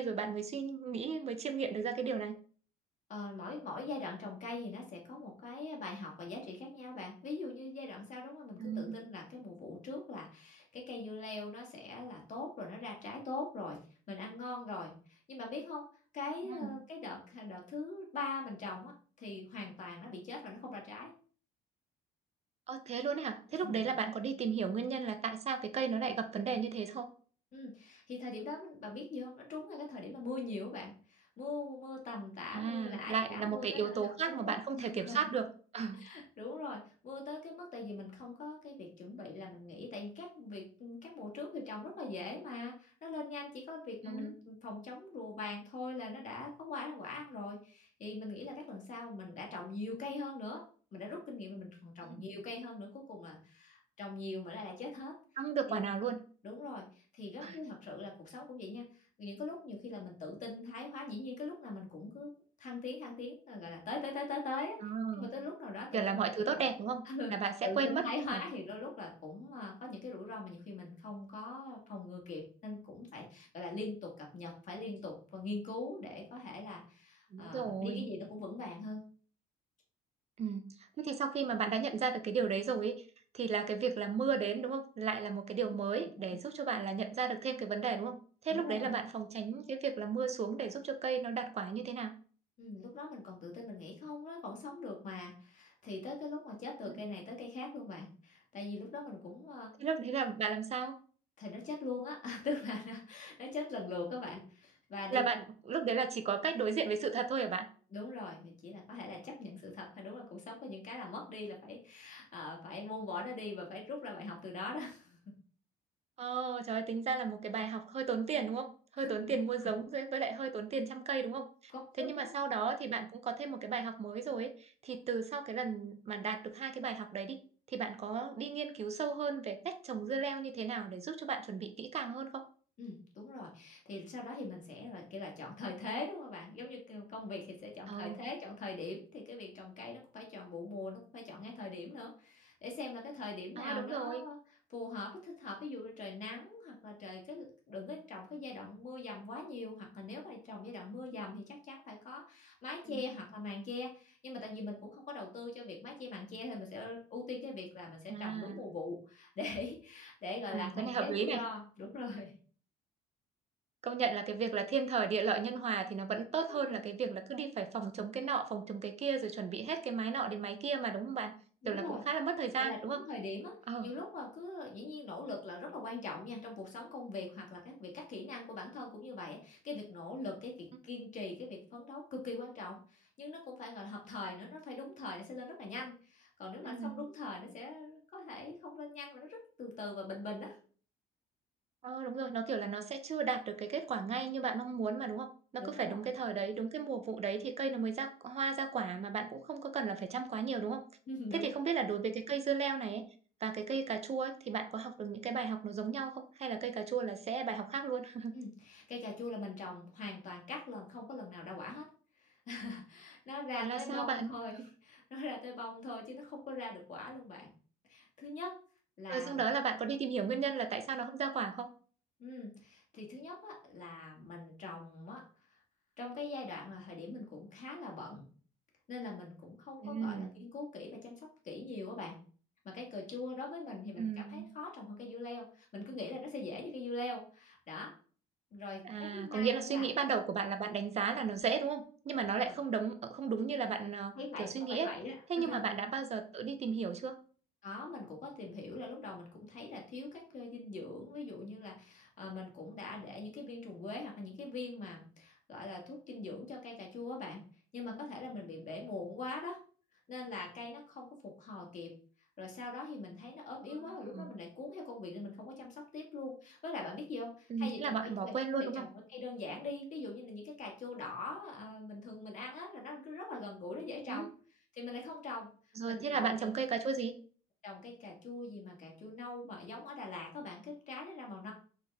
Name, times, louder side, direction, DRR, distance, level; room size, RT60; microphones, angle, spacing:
voice 1, 0.0-2.4 8.6-9.0 16.4-16.8 22.7-27.1 32.5-35.5 35.7-36.0 44.1-44.3 52.1-52.3 55.4-56.2 57.4-57.6 64.8-65.3 65.9-67.1 67.3-68.0 68.3-68.4 77.3-78.1 80.4-83.1 83.3-88.2 88.4-92.1 96.9-97.0 99.8-101.0 105.1-107.7 116.2-121.7 122.0-127.4 127.7-132.5 137.9-138.2 143.6-144.2 152.9-153.0 158.1-158.6 160.5-161.4 163.8-171.4 171.6-173.0 173.7-173.9 186.7-187.0 191.8-195.3 195.5-200.8 201.3-203.0 203.4-208.4 213.6-214.3 219.1-221.7 229.8-230.4 234.0-234.5 238.8-244.9 245.3-247.2 263.9-264.3 267.5-268.9 274.1-274.3 275.8-277.1, right 6 dB, 40° right, 9 dB, 0.5 m, -35 dB
voice 2, 3.1-13.8 14.1-15.8 16.1-21.1 23.6-23.9 27.5-35.3 35.9-50.6 50.9-55.1 55.7-55.8 56.4-62.3 62.6-64.8 65.1-66.6 67.0-67.3 67.6-79.0 88.5-89.0 92.6-99.7 101.4-105.3 107.9-115.4 119.0-119.3 119.6-119.7 121.7-122.3 132.8-162.3 166.4-166.8 171.6-172.0 172.6-173.6 173.8-190.6 195.6-196.0 201.1-201.5 208.3-211.8 212.2-214.6 214.8-217.5 217.9-218.6 219.0-219.4 222.2-225.2 225.5-225.6 226.0-228.2 228.9-232.2 232.6-237.9 238.5-239.9 242.4-242.5 244.1-245.7 247.6-257.4 257.7-259.6 260.1-261.9 262.4-274.3 274.7-275.5 275.9-276.5 277.6-281.5, left 3 dB, 45° left, 0 dB, 1.6 m, -43 dB
4.0 x 3.9 x 3.4 m, 0.42 s
cardioid pair, 110°, 17 cm